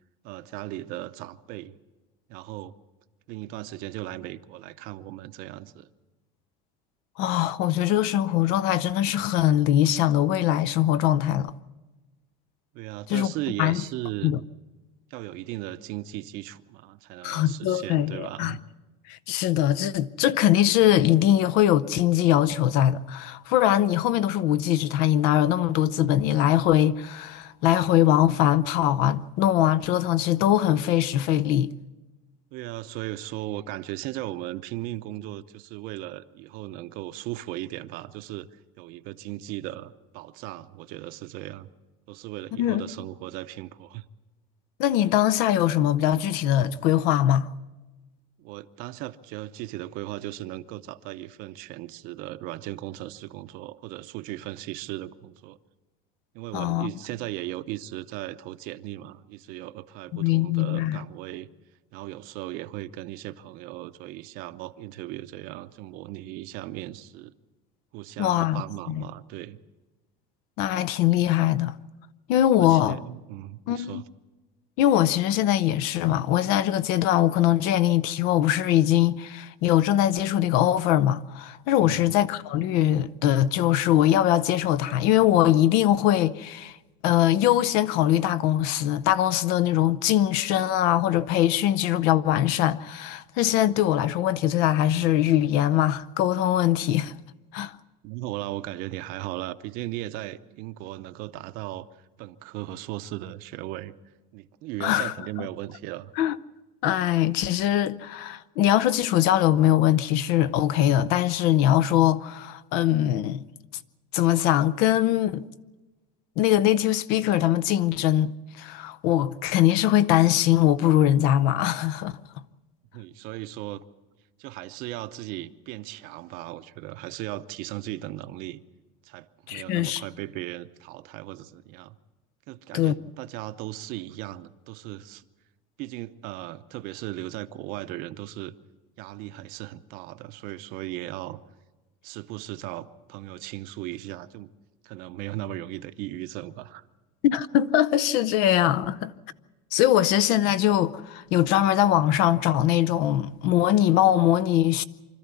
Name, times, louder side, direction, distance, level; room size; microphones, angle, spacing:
voice 1, 0.2-1.7 2.3-2.7 3.3-5.9 12.7-14.4 15.1-18.6 32.5-38.5 38.8-41.7 42.1-44.1 48.4-55.6 56.3-61.5 61.9-67.3 67.9-69.6 72.6-74.0 81.8-82.1 98.0-103.9 104.3-106.1 122.9-123.8 124.4-128.6 129.0-132.0 132.5-135.2 135.8-138.5 139.0-141.4 142.0-144.5 144.8-146.9, right 16 dB, 50° right, 0.7 m, -37 dB
voice 2, 7.2-11.5 13.1-13.3 13.6-13.8 14.2-14.4 17.2-18.6 19.1-31.7 42.6-42.9 44.8-47.5 56.5-56.9 60.1-61.0 68.2-68.6 68.9-69.0 70.6-71.7 72.3-73.0 73.7-74.0 74.8-86.8 87.0-97.1 97.5-97.7 104.8-105.1 105.4-105.5 106.2-106.4 106.8-113.4 114.1-115.4 116.4-122.1 129.5-130.0 132.7-132.9 147.2-149.1 149.7-154.8, left 12 dB, 55° left, 0.6 m, -22 dB
25.0 x 13.5 x 8.3 m
cardioid pair, 170°, 18 cm